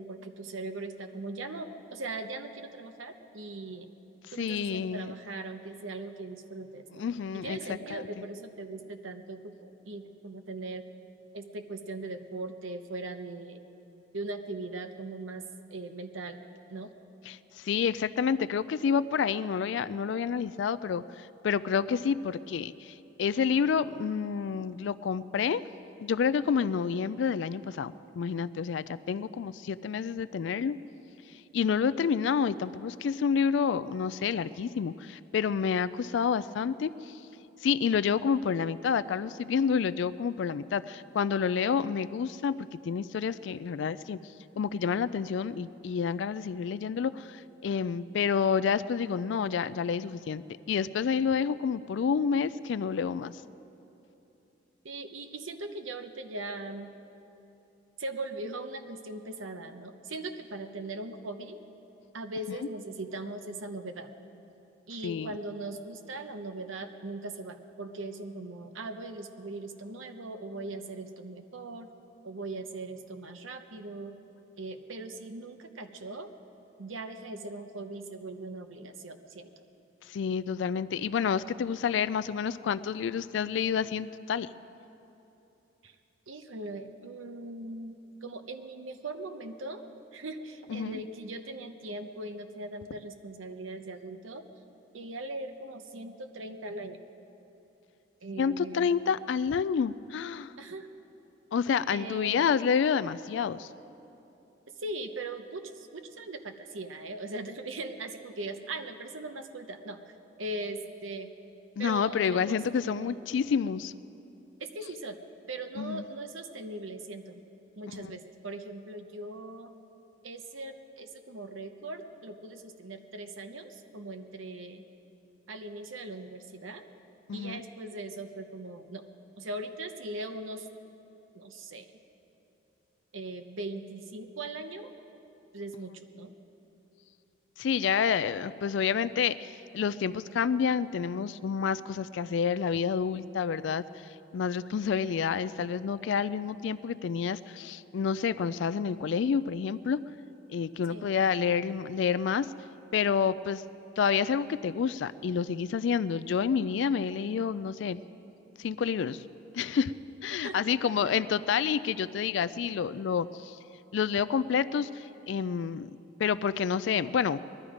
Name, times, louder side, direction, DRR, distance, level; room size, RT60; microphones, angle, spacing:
voice 1, 0.0-3.9 4.3-7.1 7.3-10.8 11.3-13.6 14.1-15.4 15.7-16.4 16.7-16.9 54.8-56.9 58.0-61.6 62.1-64.1 64.9-71.9 72.2-74.1 74.6-76.3 76.8-79.6 85.8-85.9 86.3-87.9 88.2-89.8 90.1-94.4 94.9-97.0 98.2-98.9 100.6-100.9 101.9-102.5 104.8-111.3 111.8-113.2 113.5-113.6 114.6-115.2 115.5-117.4 117.8-119.7 120.2-124.8 125.5-126.8 127.3-129.0 129.4-130.7 131.3-131.9 133.1-134.9 135.5-136.3 150.9-151.1 160.4-160.7 161.0-161.1, right 2 dB, 85° right, 7 dB, 0.9 m, -40 dB
voice 2, 4.4-5.1 7.0-7.6 7.9-8.0 17.3-25.6 26.0-30.8 31.5-37.1 37.6-44.2 44.6-53.3 65.0-65.3 80.1-84.5 90.7-91.0 98.4-100.5 101.5-103.7 111.8-113.9 115.8-116.0 118.0-118.1 127.3-127.6 137.6-143.8 144.3-150.0 150.5-152.5 152.9-153.7 154.0-158.0 158.6-159.2 159.5-159.9 160.2-163.6 163.9-165.9 166.2-167.4, left 6 dB, 70° left, 15 dB, 0.3 m, -29 dB
20.0 x 12.0 x 5.0 m, 3.0 s
head